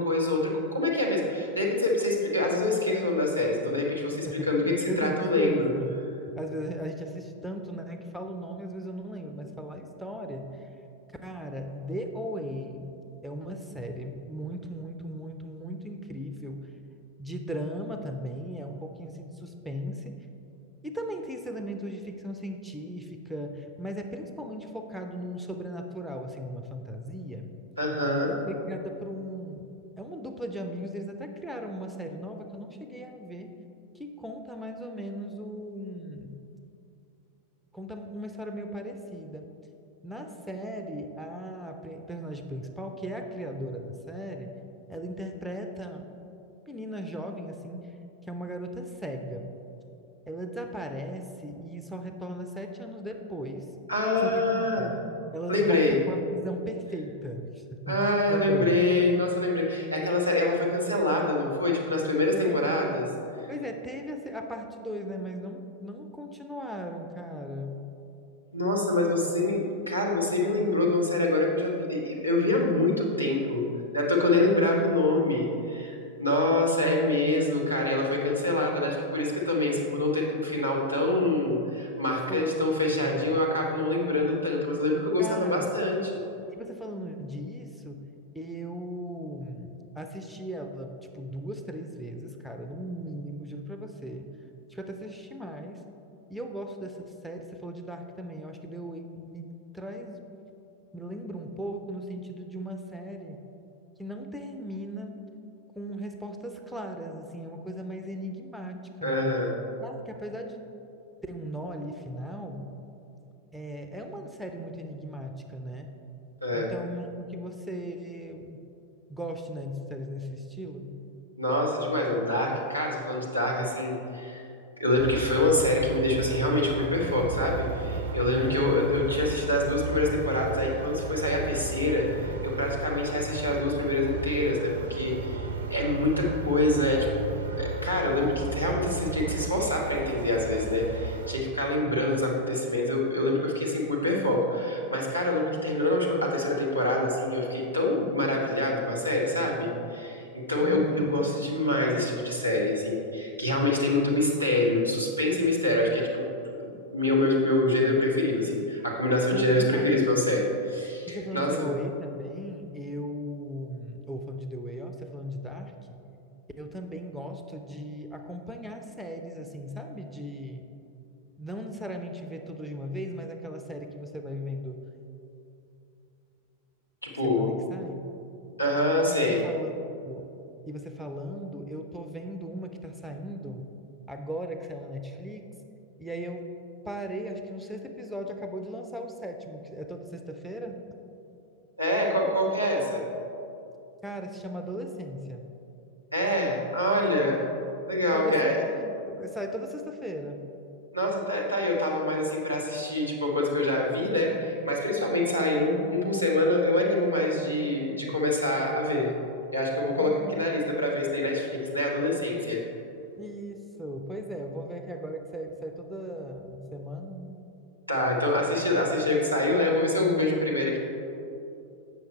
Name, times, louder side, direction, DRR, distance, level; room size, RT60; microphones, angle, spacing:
voice 1, 0.0-5.6 27.8-28.3 53.9-54.9 55.5-56.0 57.9-63.0 63.4-63.5 68.5-73.7 73.9-86.2 109.0-109.5 116.4-116.7 121.4-124.4 124.8-156.3 156.6-161.7 177.0-177.5 178.6-179.4 191.8-193.1 196.1-197.4 197.9-198.6 200.9-209.1 209.5-212.6 217.9-220.8, left 2 dB, 90° left, -2 dB, 1.2 m, -26 dB
voice 2, 4.2-5.9 6.4-10.7 11.2-13.0 13.2-16.7 17.2-20.1 20.8-27.5 28.3-29.7 30.0-33.5 34.1-36.4 37.7-39.5 40.0-44.5 44.9-46.1 46.7-47.9 48.3-49.6 50.3-53.7 54.2-55.0 55.3-58.8 62.4-63.0 63.5-67.9 82.3-83.4 85.2-85.7 86.5-88.0 88.3-94.3 94.7-95.8 96.3-100.2 100.9-103.4 104.0-105.2 105.8-109.3 109.8-110.7 111.2-112.7 113.5-115.9 116.5-118.6 119.1-120.9 128.4-128.8 150.6-151.3 159.3-160.1 161.1-166.0 166.6-170.7 171.4-174.8 177.2-178.0 178.4-178.5 179.0-179.8 180.0-180.3 180.7-183.6 184.1-185.5 186.0-190.8 194.0-195.5 197.9-198.4 198.7-200.4 209.9-210.5 213.2-217.3, equal, ahead, 3 dB, 0.6 m, -37 dB
sound 1, 125.0-141.4, right 4 dB, 60° right, 0.5 m, -34 dB
7.8 x 5.7 x 4.2 m, 2.7 s
figure-of-eight pair, 90°, 0 cm